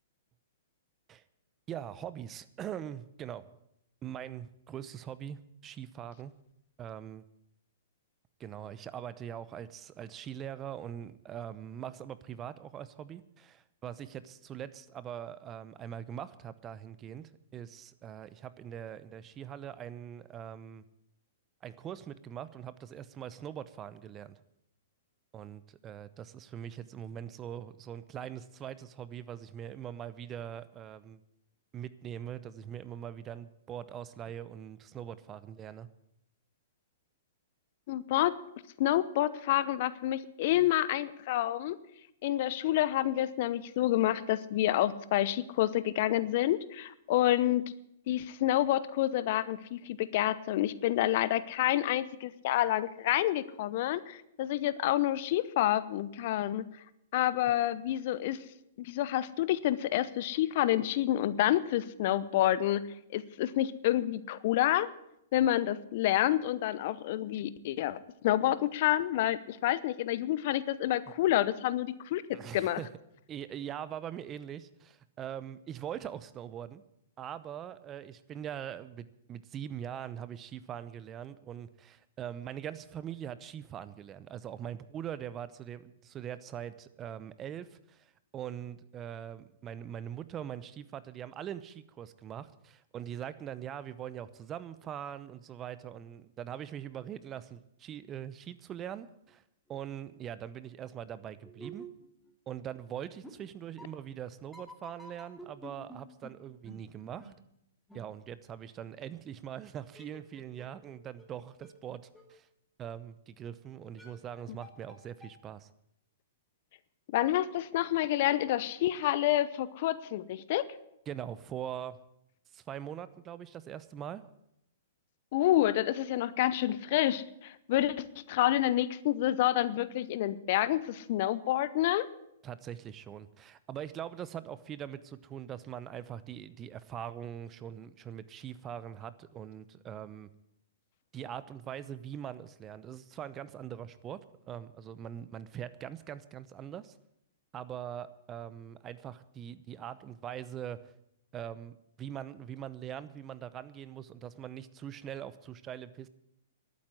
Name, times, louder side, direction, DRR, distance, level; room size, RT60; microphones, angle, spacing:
voice 1, 1.7-3.5 4.0-6.3 6.8-7.2 8.4-20.8 21.6-24.4 25.3-31.2 31.7-35.9 72.3-72.9 73.3-76.8 77.2-99.4 99.7-101.9 102.5-107.3 107.9-112.5 112.8-115.7 121.1-122.0 122.5-124.3 132.4-140.3 141.1-147.0 147.5-150.9 151.3-156.1, right 10 dB, 25° right, 15 dB, 0.8 m, -42 dB
voice 2, 37.9-38.4 38.8-41.8 42.2-47.6 48.1-56.6 57.1-58.4 58.8-62.8 63.1-64.9 65.3-72.8 117.1-120.7 125.3-132.1, left 13 dB, 55° left, 16 dB, 0.8 m, -28 dB
sound 1, 99.3-99.4 99.7-99.8 100.3-100.4 101.1-102.6 102.9-103.0 103.2-103.3 103.8-103.9 104.5-106.0 106.2-106.3 106.6-106.8 107.2-107.3 107.9-108.0 109.8-110.9 111.2-111.3 111.6-111.7 112.1-112.2 112.8-112.9 113.5-113.6 113.8-114.9 115.2-115.3, right 1 dB, ahead, 2.6 m, -49 dB
11.5 x 9.1 x 9.8 m, 0.80 s
hypercardioid pair, 120°, 0 cm